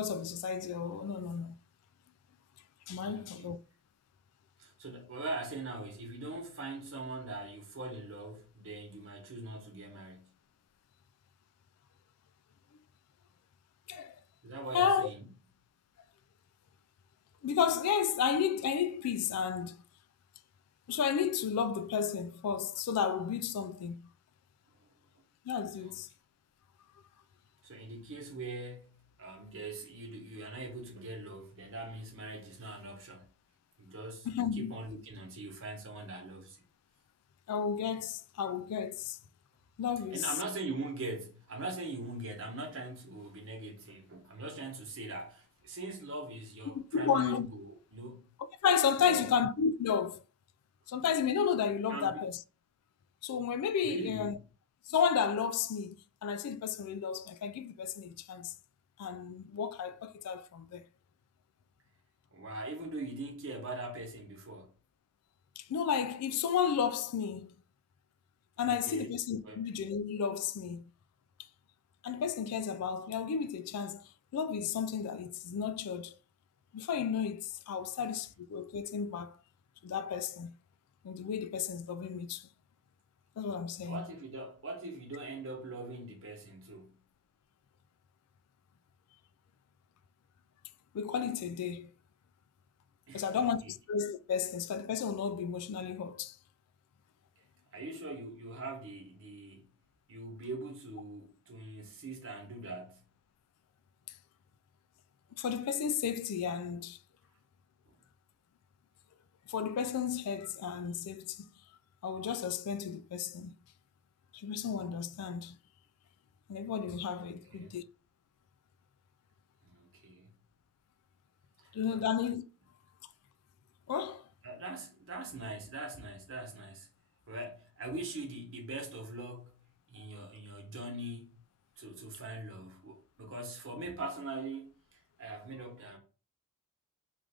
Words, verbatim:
because of the society or no, no, no. Mind for love. So that, what I'm saying now is, if you don't find someone that you fall in love, then you might choose not to get married. Is that what you're Um, saying? because yes, I need I need peace, and so I need to love the person first so that we build something. That's it. Okay. So in the case where um there's you you are not able to get love, then that means marriage is not an option. You just you keep on looking until you find someone that loves you. I will get I will get. Love And I'm is not saying you won't get. I'm not saying you won't get. I'm not trying to be negative. I'm just trying to say that since love is your primary goal, you know, okay, fine. Sometimes you can build love. Sometimes you may not know that you love can that be person. So when maybe really. um, someone that loves me and I see the person really loves me, I can give the person a chance and work out, work it out from there. Wow, even though you didn't care about that person before. No, like if someone loves me and I see the Okay. person Well, really genuinely loves me and the person cares about me, I'll give it a chance. Love is something that it is nurtured. Before you know it, I'll start reciprocating back to that person in the way the person is loving me too. That's what I'm what saying. if you don't what if you don't end up loving the person too? We call it a day because I don't want to stress the person so that the person will not be emotionally hurt. Are you sure you, you have the the you'll be able to to insist and do that? For the person's safety and for the person's health and safety, I will just explain to the person. The person will understand and everybody will have a good Okay. day. Okay. You know, and if, oh, That- That's that's nice. That's nice. That's nice. Right. I wish you the, the best of luck in your in your journey to to find love. Because for me personally, I have made up that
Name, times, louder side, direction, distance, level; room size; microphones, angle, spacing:
voice 1, 0.0-1.5 2.9-3.6 13.9-14.1 14.7-15.1 17.4-19.8 20.9-24.1 25.5-26.1 34.3-34.7 37.5-39.2 39.8-40.3 46.7-47.5 48.6-50.2 50.9-52.3 53.2-54.3 54.9-58.5 59.0-60.8 65.6-67.5 68.6-70.8 72.0-74.0 74.3-76.1 76.7-79.4 79.8-80.5 81.0-82.5 83.4-84.0 90.9-91.9 93.1-96.4 105.4-107.0 109.5-111.5 112.0-113.5 114.3-115.6 116.5-117.8 121.7-122.4 123.9-124.2, left 7 dB, 90° left, 0.3 m, -33 dB
voice 2, 3.0-3.5 4.6-10.4 14.4-15.3 25.8-26.0 27.6-33.3 33.8-34.3 34.5-36.7 40.1-48.3 49.1-49.3 51.9-52.2 53.8-54.4 62.3-64.7 68.6-69.1 69.4-69.6 83.8-87.0 93.1-93.7 97.7-99.7 100.1-103.1 107.9-108.0 117.3-117.8 119.6-120.4 121.6-122.0 124.4-126.9 127.3-131.4 131.8-136.0, right 2 dB, 65° right, 1.1 m, -42 dB
3.3 x 2.5 x 3.4 m
head